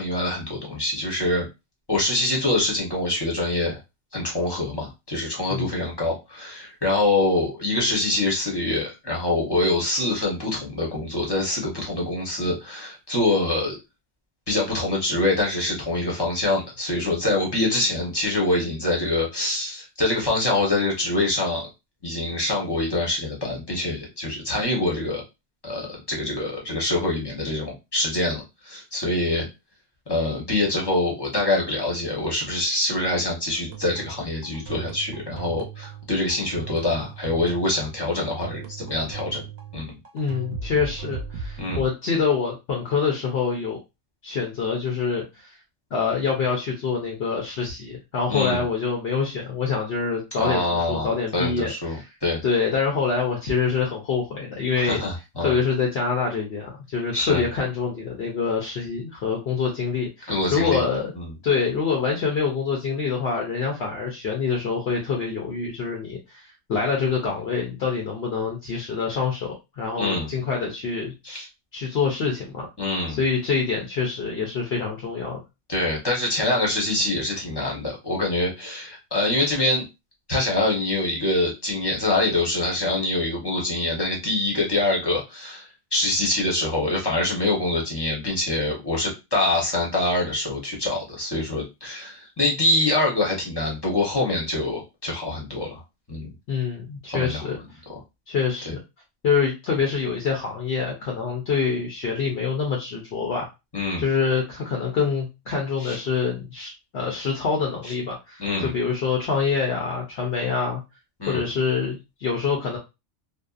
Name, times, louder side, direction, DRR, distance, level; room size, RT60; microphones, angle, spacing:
voice 1, 0.0-1.5 1.9-3.8 4.1-13.8 14.5-21.7 22.0-25.2 25.6-29.5 30.1-39.4 39.7-40.0 41.6-41.9 48.3-48.6 50.4-52.4 54.8-55.5 57.1-57.4 60.3-60.8 61.2-61.3 70.0-70.3 71.2-71.5 72.8-73.2 75.7-79.8 80.3-95.8 96.1-96.3 97.1-97.4 98.6-98.7 103.7-104.0 105.8-106.0 108.4-108.7 111.2-111.4, left 2 dB, 25° left, -2 dB, 0.8 m, -25 dB
sound 1, 33.7-41.9, right 6 dB, 65° right, 0.8 m, -37 dB
voice 2, 40.1-43.8 44.2-45.6 45.9-52.1 52.4-55.0 55.4-61.1 61.4-71.4 71.7-72.7 73.1-75.4 96.5-97.6 98.3-98.8 99.2-103.5 104.0-110.8 111.3-112.8, left 5 dB, 65° left, -1 dB, 0.9 m, -26 dB
2.6 x 2.2 x 2.3 m, 0.24 s
omnidirectional pair, 1.2 m